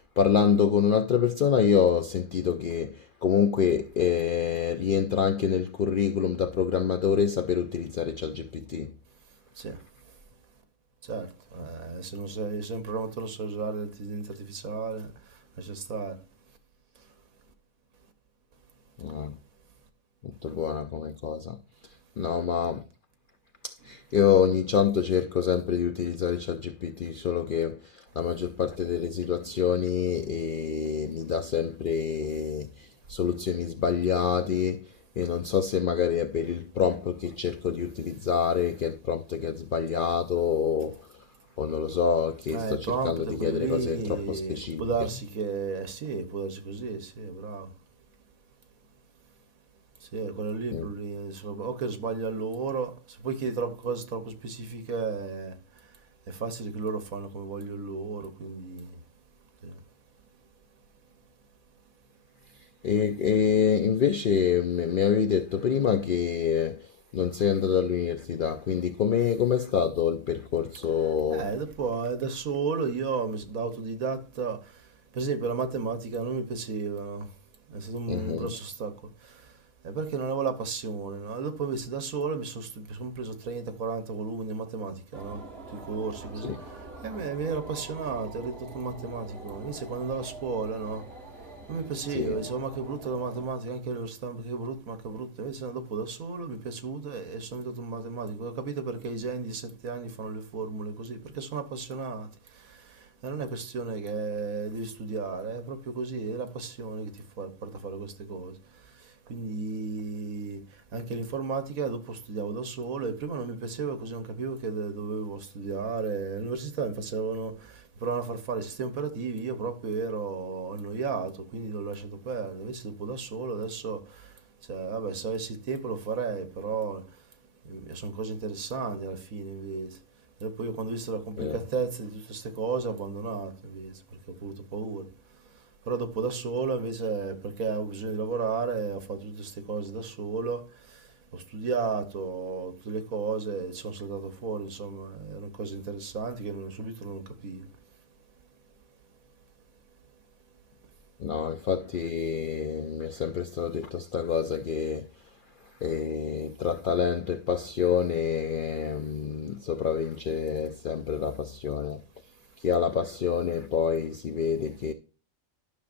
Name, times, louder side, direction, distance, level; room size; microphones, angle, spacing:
voice 1, 0.0-8.9 19.0-19.4 20.2-21.6 22.2-22.8 23.6-41.1 41.6-44.8 50.7-50.9 62.8-71.5 78.1-78.5 86.4-86.6 92.1-92.4 131.4-131.6 151.2-155.1 155.8-162.0 162.6-164.9, left 7 dB, 75° left, 0.4 m, -27 dB
voice 2, 11.0-16.2 23.8-23.9 42.5-47.7 50.1-55.6 56.3-59.0 59.6-59.8 71.3-74.8 75.1-77.3 77.7-78.9 79.2-79.4 79.8-85.4 85.7-86.5 87.0-91.0 91.7-102.3 102.5-107.1 107.4-108.5 109.3-110.6 110.9-124.3 124.7-127.0 127.7-130.0 130.4-133.9 134.3-135.1 135.9-141.0 141.3-147.7, right 4 dB, 80° right, 1.6 m, -33 dB
sound 1, 85.1-93.5, right 2 dB, 45° right, 2.1 m, -44 dB
12.0 x 6.4 x 2.5 m
omnidirectional pair, 1.5 m